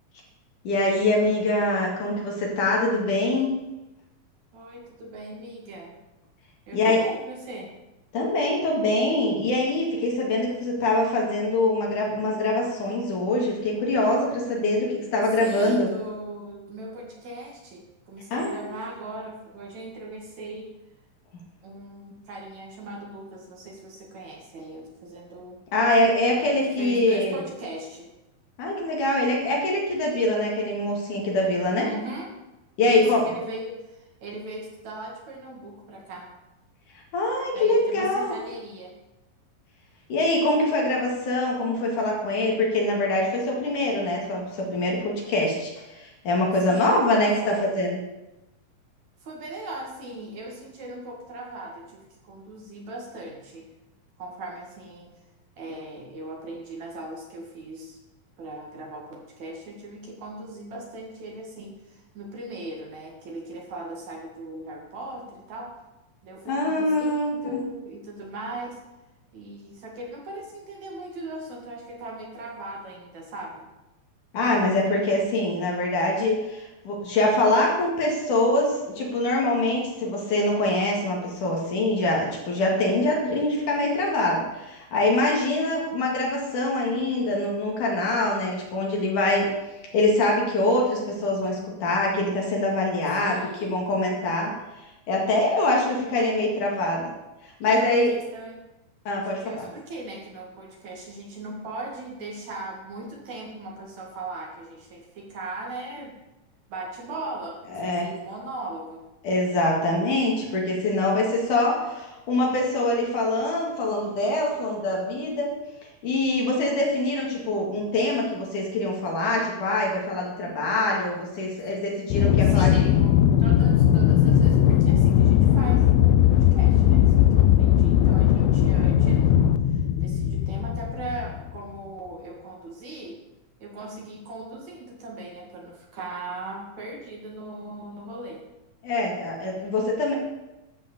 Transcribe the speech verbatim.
E aí, amiga, como que você tá? Tudo bem? Oi, tudo bem, amiga? E Eu tô bem, aí, e você? também tô bem. E aí, fiquei sabendo que você estava fazendo uma gra- umas gravações hoje. Fiquei curiosa para saber do que que você estava Sim, gravando. do, do meu podcast. Comecei a Ah, gravar agora. Hoje eu entrevistei um carinha chamado Lucas. Não sei se você conhece. Aí eu tô fazendo. ah é, é A aquele gente fez dois que. podcasts. Ah, que legal. Ele é, é aquele aqui da vila, né? Aquele mocinho aqui da vila, né? Uhum. E aí, Isso, que ele como. veio. Ele veio estudar lá de Pernambuco pra cá. Ah, que Aí tem uma legal. serralheria. E aí, como que foi a gravação? Como foi falar com ele? Porque na verdade foi seu primeiro, né? Seu, seu primeiro podcast. É uma coisa Sim, nova, né, que você está fazendo. foi bem legal, assim, eu senti ele um pouco travado, eu tive que conduzir bastante, conforme, assim, é, eu aprendi nas aulas que eu fiz para gravar o podcast, eu tive que conduzir bastante ele, assim, no primeiro, né, que ele queria falar da saga do Harry Potter e tal, daí eu fui Ah, tá. conduzindo e tudo mais, e só que ele não parecia entender muito do assunto, eu acho que ele tava meio travado ainda, sabe? Ah, mas é porque assim, na verdade, vou- já falar com pessoas, tipo, normalmente, se você não conhece uma pessoa assim, já, tipo, já tende a gente ficar meio travado. Aí imagina uma gravação ainda no, no canal, né? Tipo, onde ele vai, ele sabe que outras pessoas vão escutar, que ele está sendo avaliado, que vão Sim, comentar. E até eu acho que eu ficaria meio travada. e Mas outra aí, questão ah, é pode que eu falar. expliquei, né, que no podcast a gente não pode deixar muito tempo uma pessoa falar, que a gente tem que ficar, né, bate-bola, fazer um monólogo. Exatamente, porque senão vai ser só uma pessoa ali falando, falando dela, falando da vida. E vocês definiram, tipo, um tema que vocês queriam falar, tipo, ah, vai falar do trabalho, ou vocês eh, decidiram que ia falar Sim, de. todas, todas as vezes, porque é assim que a gente faz o podcast, né? Isso que eu aprendi. Então a gente antes decide o tema, até pra, como eu conduzi, eu consegui ir conduzindo também, né? Pra não ficar perdida no, no rolê. É, é, você também.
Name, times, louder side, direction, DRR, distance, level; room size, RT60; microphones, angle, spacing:
voice 1, 0.7-3.5 6.7-7.0 8.1-15.9 18.3-18.7 25.7-27.3 28.6-31.9 32.8-33.2 37.1-38.4 40.1-48.0 66.5-67.6 74.3-89.5 89.9-94.5 95.1-97.1 97.6-98.1 99.1-99.7 107.7-108.1 109.2-115.5 116.0-122.9 138.8-140.1, left 2 dB, 60° left, -1 dB, 3.5 m, -24 dB
voice 2, 4.5-5.9 6.7-7.7 15.4-20.7 21.6-25.6 26.4-28.1 31.8-32.4 32.8-36.3 37.5-39.0 46.7-47.0 47.4-47.6 49.2-53.7 54.2-55.1 55.6-58.0 58.4-65.8 66.2-68.8 69.3-73.7 93.2-93.8 97.6-98.6 99.2-106.1 106.7-109.0 122.4-129.3 129.7-133.2 133.6-138.5, right 2 dB, 55° right, -1 dB, 3.0 m, -39 dB
Aircraft, 122.1-131.6, left 11 dB, 90° left, 2.5 m, -18 dB
13.5 x 5.4 x 7.1 m, 0.98 s
omnidirectional pair, 4.1 m